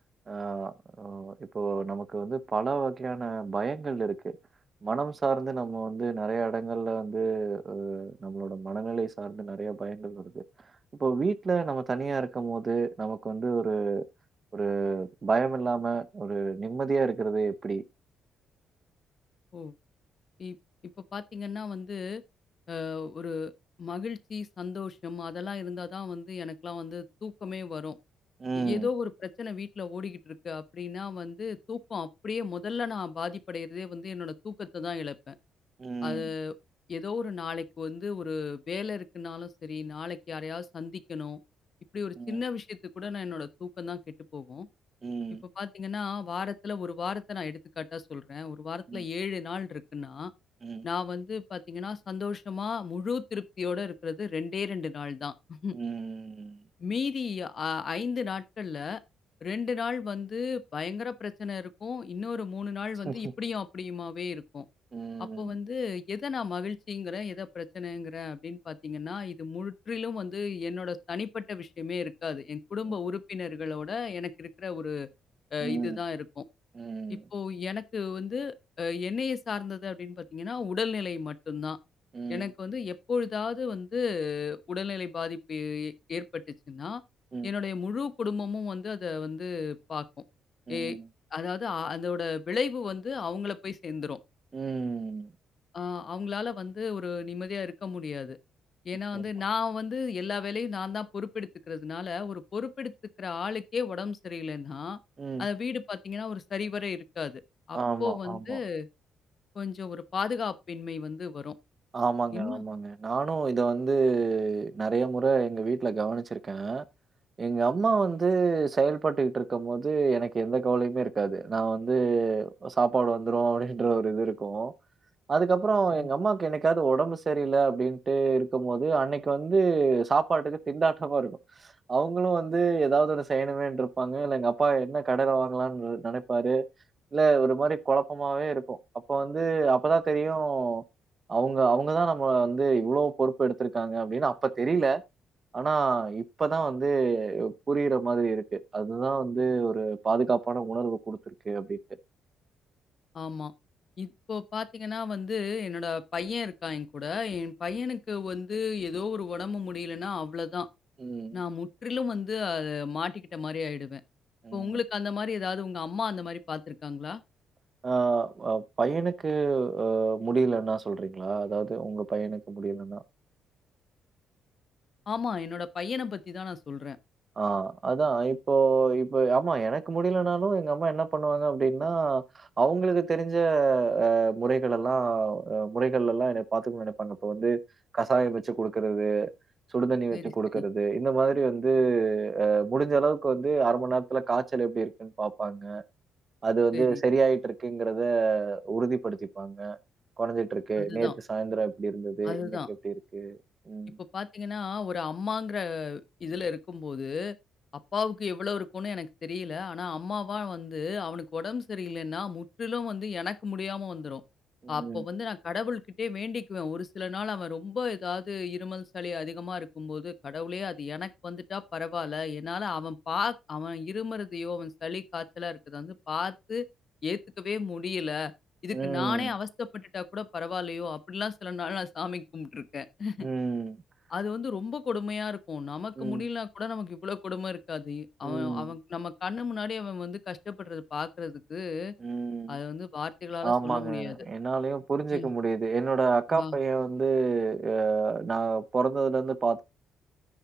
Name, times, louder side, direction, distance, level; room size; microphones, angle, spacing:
voice 1, 0.3-4.4 4.8-10.4 11.0-14.0 14.5-17.8 28.4-28.9 35.8-36.2 42.2-42.4 45.0-45.4 48.9-49.0 50.6-50.9 55.7-56.6 63.0-63.1 64.9-65.5 75.6-76.0 76.7-77.2 82.1-82.5 87.3-87.5 90.7-91.0 94.5-95.3 99.1-99.2 105.2-105.5 107.7-108.6 111.9-116.8 117.4-124.7 125.3-131.4 131.9-136.6 137.1-138.8 139.1-140.8 141.3-145.0 145.5-151.2 151.4-151.8 161.0-161.4 164.4-164.8 167.8-173.0 177.4-187.6 187.9-189.3 189.7-195.8 196.4-199.8 200.2-202.5 202.8-203.4 203.7-204.0 214.6-215.0 228.7-229.3 233.2-233.8 236.0-236.3 238.2-238.7 242.0-242.6 243.4-249.6, right 4 dB, 35° right, 0.9 m, -27 dB
voice 2, 20.8-22.2 22.7-23.5 23.8-28.0 28.5-35.3 36.0-36.6 36.9-41.4 41.9-44.0 44.3-44.7 45.4-50.3 50.8-55.8 56.8-59.0 59.4-64.7 65.2-75.1 75.5-76.4 77.1-81.8 82.3-87.0 87.4-90.1 90.7-91.0 91.3-94.2 95.7-98.4 98.8-102.9 103.2-105.0 105.4-107.4 107.7-108.9 109.5-111.6 112.3-112.6 125.9-126.1 153.1-153.5 154.0-160.7 161.3-164.0 164.5-167.2 175.1-177.0 190.1-190.6 196.7-197.0 200.8-201.1 202.2-202.7 204.0-207.4 207.9-214.2 214.7-226.7 227.0-228.3 228.6-233.3 234.1-241.9 242.5-244.2 245.1-245.3 246.3-246.6, left 5 dB, 45° left, 1.0 m, -34 dB
9.9 x 9.2 x 2.9 m
cardioid pair, 90°, 0 cm